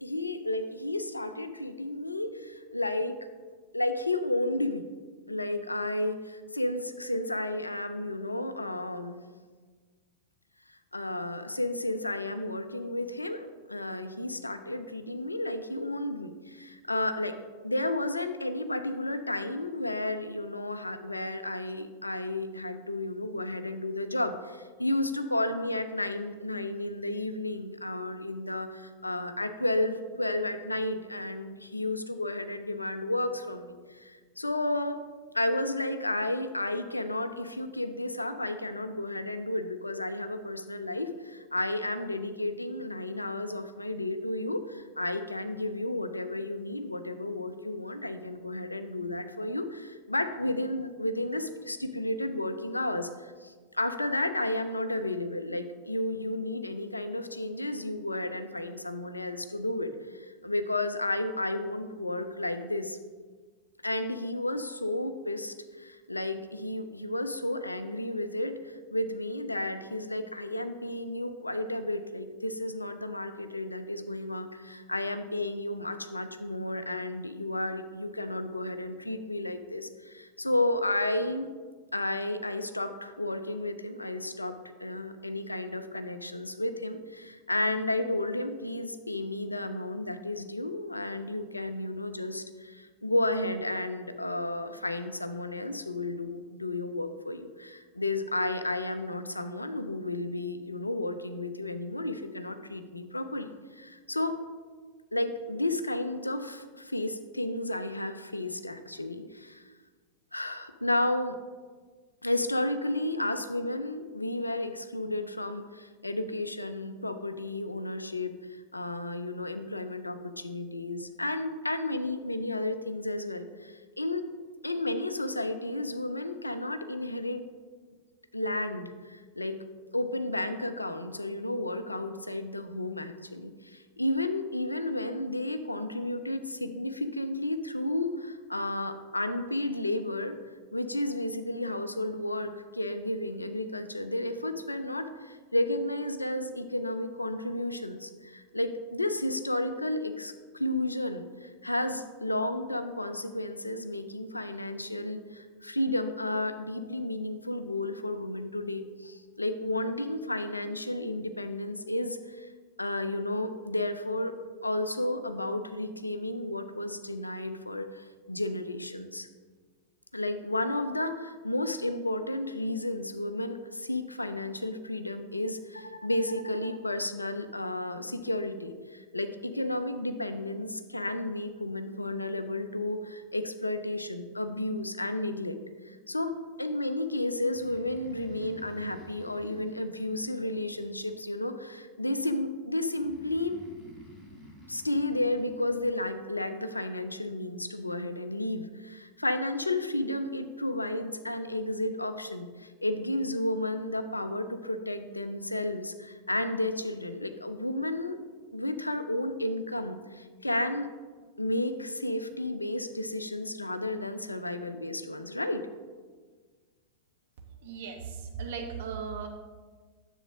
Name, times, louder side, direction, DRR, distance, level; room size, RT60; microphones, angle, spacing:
voice 1, 0.0-3.2 3.7-4.9 5.3-9.2 10.7-17.4 17.6-35.0 35.3-63.0 63.8-81.5 81.9-104.4 105.1-109.6 110.3-111.4 112.2-124.2 124.6-127.4 128.3-129.6 129.9-140.4 140.7-162.5 162.8-164.3 164.6-169.3 170.1-185.6 185.8-193.6 194.7-208.2 208.5-210.9 211.4-215.6, left 1 dB, 85° left, 10 dB, 0.4 m, -32 dB
Breathing, 187.4-191.1 192.9-196.0, equal, 15° left, 2.2 m, -51 dB
voice 2, 217.6-219.3, right 6 dB, 55° right, 3 dB, 1.0 m, -37 dB
9.9 x 7.2 x 2.7 m, 1.5 s
figure-of-eight pair, 90°, 0 cm